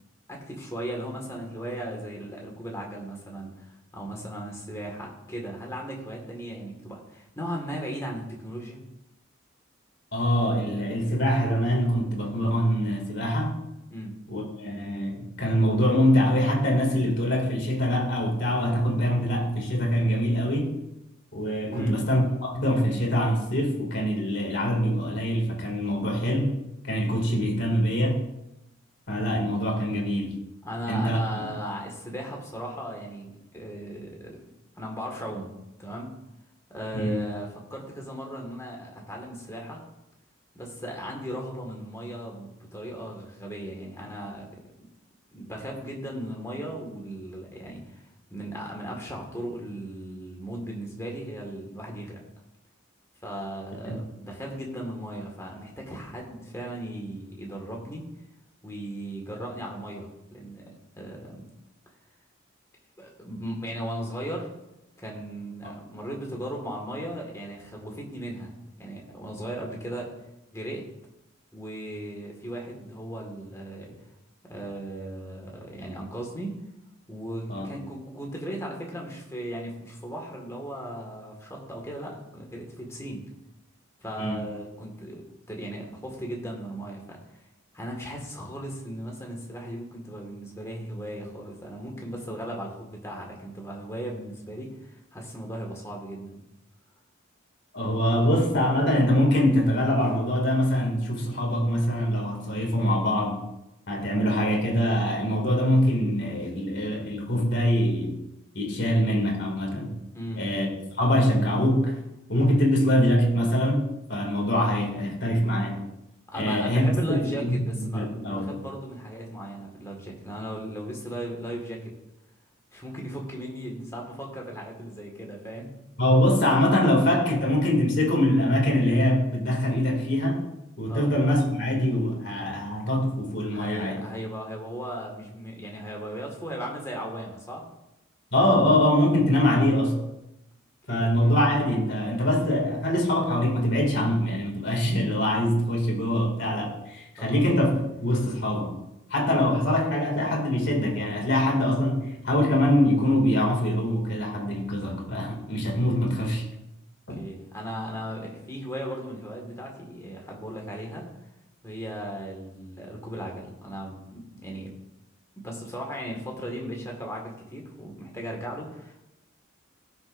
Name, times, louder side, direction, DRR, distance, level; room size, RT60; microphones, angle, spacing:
voice 1, 0.3-8.8 13.9-14.2 21.6-22.1 30.6-34.4 34.8-36.1 36.7-39.8 40.5-44.6 45.3-52.2 53.2-58.0 58.6-60.7 61.0-61.5 63.0-64.5 65.0-70.1 70.5-70.9 71.5-73.9 74.4-76.6 77.1-83.2 84.0-87.4 87.7-96.4 110.1-110.5 116.3-121.9 122.7-125.7 130.9-131.1 133.5-137.7 139.4-139.7 140.9-141.4 147.2-147.4 157.1-161.1 161.6-164.7 165.4-169.0, right 1 dB, 15° left, 0 dB, 2.0 m, -37 dB
voice 2, 10.1-13.6 14.3-20.8 21.3-26.5 26.8-28.2 29.1-30.4 30.8-31.5 36.9-37.2 53.9-54.0 65.6-65.7 77.5-77.7 84.2-84.4 97.7-103.4 103.9-108.2 108.5-109.9 110.4-110.7 111.0-112.0 112.3-113.8 114.1-115.8 116.3-118.5 126.0-130.4 130.8-134.0 138.3-139.9 140.9-148.8 149.1-156.4 157.1-157.2, equal, 60° left, 0 dB, 2.7 m, -24 dB
17.5 x 7.0 x 2.7 m, 0.90 s
head